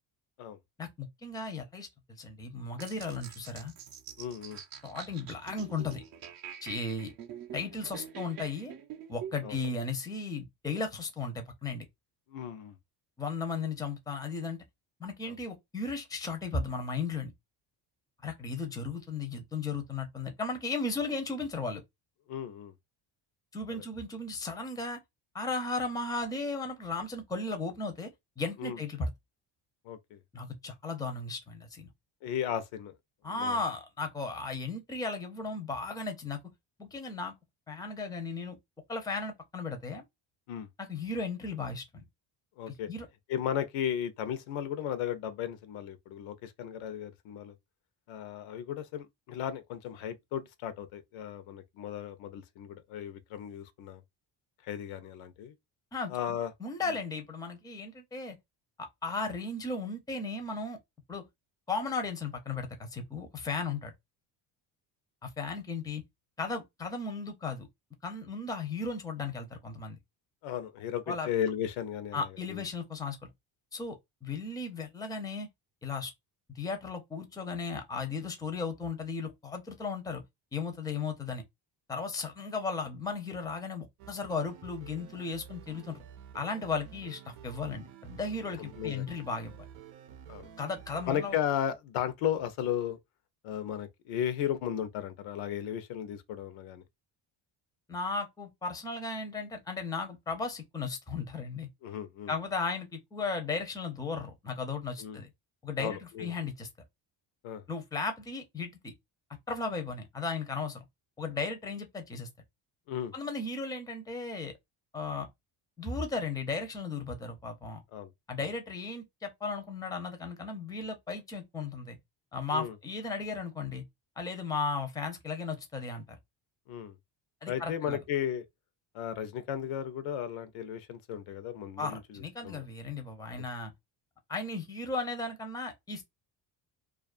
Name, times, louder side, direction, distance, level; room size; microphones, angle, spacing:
voice 1, 0.8-1.9 2.2-3.7 4.8-6.0 6.6-7.1 7.5-8.7 9.1-11.8 13.2-14.6 15.0-17.3 18.2-21.8 23.5-25.0 25.3-28.1 28.4-29.1 30.3-31.9 33.2-36.4 36.8-37.3 37.7-38.6 38.9-40.0 40.8-42.1 42.7-43.1 55.9-58.4 58.8-60.8 61.1-61.2 61.7-63.9 65.2-66.0 66.4-67.7 68.0-70.0 71.1-71.3 72.1-73.3 73.7-75.5 75.8-76.1 76.6-80.2 80.5-81.4 81.9-86.0 86.3-89.5 90.6-91.4 97.9-101.7 102.3-105.3 105.6-106.7 107.7-108.9 109.5-110.8 111.2-112.3 113.1-114.5 114.9-115.3 115.8-117.8 118.3-122.0 122.3-123.8 124.2-126.2 127.4-128.0 131.8-133.7 134.3-136.0, left 4 dB, 10° left, 0.5 m, -35 dB
sound 1, 2.8-9.7, right 9 dB, 50° right, 0.6 m, -45 dB
voice 2, 4.2-4.6 9.4-9.6 12.3-12.8 15.3-15.4 22.3-22.7 23.7-23.8 28.6-28.8 29.9-30.2 32.2-32.9 33.3-33.6 40.5-40.7 42.6-42.9 43.3-47.6 48.1-54.0 54.6-55.5 56.1-56.5 56.8-56.9 70.4-72.6 88.6-89.0 90.3-90.5 91.1-93.0 93.4-96.8 101.8-102.3 105.0-105.2 105.8-106.3 107.4-107.6 112.9-113.1 117.9-118.1 118.4-118.5 122.5-122.7 126.7-127.0 127.5-128.4 128.9-132.6, left 9 dB, 85° left, 0.6 m, -35 dB
sound 2, 84.0-91.4, right 9 dB, 85° right, 0.6 m, -50 dB
2.4 x 2.3 x 2.3 m
cardioid pair, 125°, 47 cm